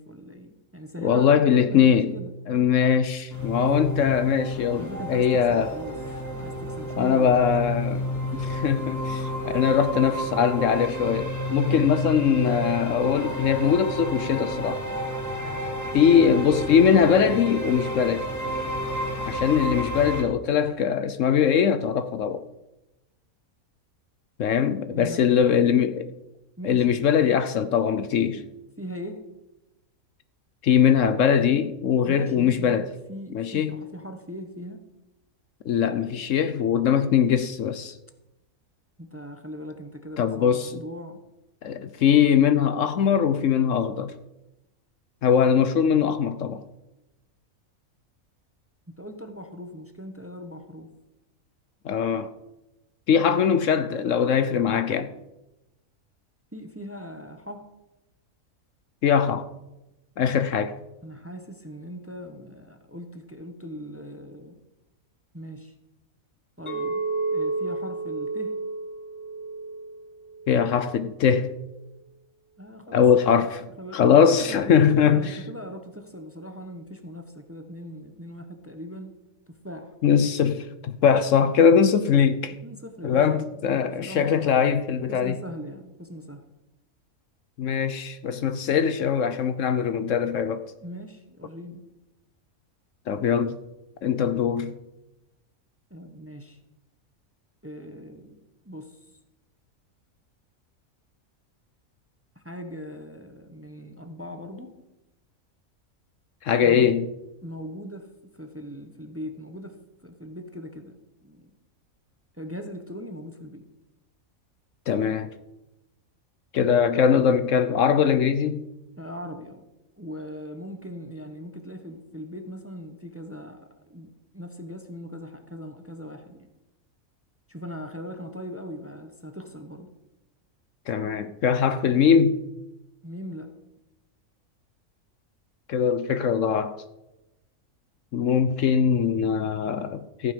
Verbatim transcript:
ولا ايه يعني سهل والله عليا. في الاتنين ماشي، ما هو انت ماشي يلا. عايز هي تكسب بس، عايز تكسب انا شويه. بقى انا رحت نفس عندي عليها شويه. ممكن مثلا آه، اقول هي موجوده في الصيف والشتاء الصراحه. في بص في منها بلدي ومش بلدي. عشان اللي مش بلدي لو قلت لك آه، اسمها بيبقى ايه هتعرفها طبعا. فاهم؟ بس فيها اللي اللي م- اللي ماشي. مش بلدي احسن طبعا بكتير. فيها ايه؟ في منها بلدي وغير ماشي. ومش بلدي. في في ماشي. في حرف ايه فيها؟ لا مفيش شيف، وقدامك اتنين جس بس. انت خلي بالك، انت كده طب بتصعب بص، الموضوع. في منها احمر وفي منها اخضر. هو المشهور منه احمر طبعا. انت قلت اربع حروف، المشكله انت قايل اربع حروف. اه، في حرف منه مشد لو ده هيفرق معاك يعني. في فيها ح. فيها حرف اخر حاجه. انا حاسس ان انت قلت الك... قلت ال... ماشي. طيب، آه، فيها حرف الت. فيها حرف الت. آه خلاص اول كده. حرف خلاص انت كده خلاص. قربت تخسر، انت كده قربت تخسر بصراحة. انا مفيش منافسة كده، اتنين اتنين واحد تقريبا. تفاح. نصف تفاح صح كده، نصف ليك. اتنين صفر يا لا باشا. انت بصراحة شكلك لعيب في البتاع خصم دي. سهل يعني، خصم سهل. ماشي بس ما تسألش قوي عشان ممكن اعمل ريمونتادا في اي وقت. ماشي وريني. طب يلا انت الدور. آه ماشي. آه بص، حاجة من أربعة برضو. حاجه مو- ايه؟ موجودة في في في ال- في البيت، موجودة في في البيت كده كده. جهاز إلكتروني موجود في البيت. تمام. كده كده نقدر نتكلم عربي ولا انجليزي؟ آه، عربي اه. وممكن يعني ممكن تلاقي في في البيت مثلا في كذا، نفس الجهاز في منه كذا ح- كذا كذا واحد يعني. شوف انا خلي بالك، انا طيب قوي بس هتخسر برضه. تمام، فيها حرف الميم. ميم لا. كده الفكرة ضاعت. ممكن آه، في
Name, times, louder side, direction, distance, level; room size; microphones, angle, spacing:
voice 1, 0.0-2.7 4.7-6.0 6.4-7.5 24.9-25.5 26.6-27.1 28.4-28.5 28.8-29.2 32.0-34.8 39.0-41.2 49.0-50.9 56.5-57.7 61.0-64.6 65.3-65.7 66.6-68.5 72.6-73.0 73.8-79.1 79.5-79.9 82.6-84.6 85.1-86.4 90.8-91.8 95.9-96.6 97.6-99.1 102.3-104.7 106.6-106.9 107.4-111.5 112.3-113.7 119.0-119.7 120.0-126.5 127.5-129.9 133.0-133.5, equal, 10° right, 1.0 m, -40 dB
voice 2, 1.0-2.1 2.5-5.7 7.0-14.8 15.9-18.3 19.3-22.4 24.4-26.1 26.6-28.4 30.6-32.9 33.3-33.8 35.7-37.9 40.2-40.7 41.6-44.1 45.2-46.6 51.8-52.3 53.1-55.1 59.0-59.5 60.2-60.8 70.5-71.5 72.9-73.7 73.9-75.3 80.0-82.5 83.0-85.4 87.6-90.6 93.1-93.6 94.0-94.7 106.4-107.1 114.9-115.3 116.5-118.6 130.9-132.4 135.7-136.8 138.1-140.3, left 7 dB, 65° left, 1.0 m, -21 dB
sound 1, 3.3-20.2, equal, 10° left, 2.7 m, -31 dB
Chink clink, 66.7-70.9, right 3 dB, 50° left, 2.9 m, -31 dB
14.5 x 9.2 x 5.1 m
omnidirectional pair, 1.5 m